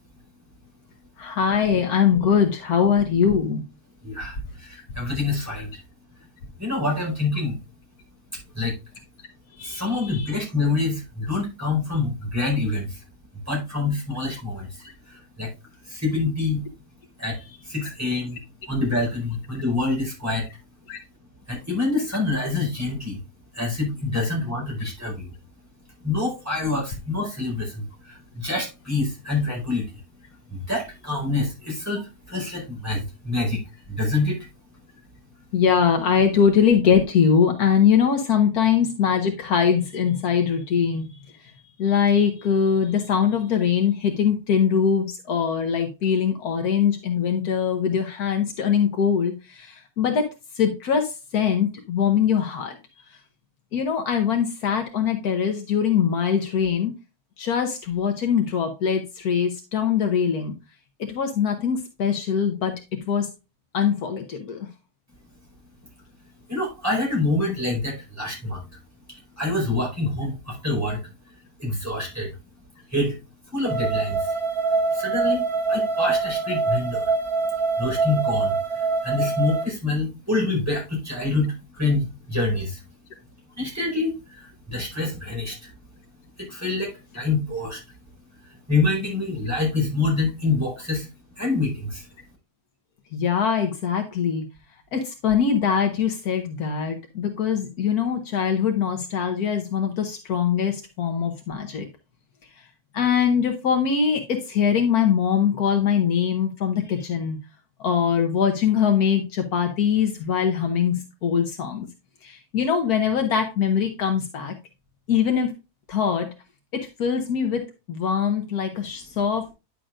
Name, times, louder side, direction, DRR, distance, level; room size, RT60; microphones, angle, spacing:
voice 1, 1.2-3.6 9.6-10.3 20.9-21.0 35.5-41.5 41.8-52.8 53.1-53.2 53.7-56.9 57.4-60.5 61.0-62.8 63.1-63.3 63.7-64.7 93.1-94.4 94.9-101.9 102.9-107.4 107.8-111.9 112.2-114.5 115.1-115.5 115.9-116.3 116.7-117.6 117.9-119.5, left 7 dB, 80° left, 4 dB, 1.5 m, -22 dB
voice 2, 4.0-5.8 6.6-7.6 8.5-8.8 9.6-13.0 13.4-15.5 15.8-16.6 17.2-17.4 17.6-18.4 18.7-20.5 21.5-23.2 23.5-25.3 26.0-29.8 30.5-34.5 66.5-68.6 69.4-71.0 71.6-72.3 72.9-73.2 73.5-74.3 74.9-77.1 77.8-82.8 83.6-85.7 86.4-87.8 88.7-91.1 91.4-92.0, left 3 dB, 10° right, -3 dB, 4.6 m, -26 dB
sound 1, 73.6-79.6, right 4 dB, 85° right, 2.4 m, -24 dB
10.0 x 6.7 x 2.5 m, 0.26 s
omnidirectional pair, 1.6 m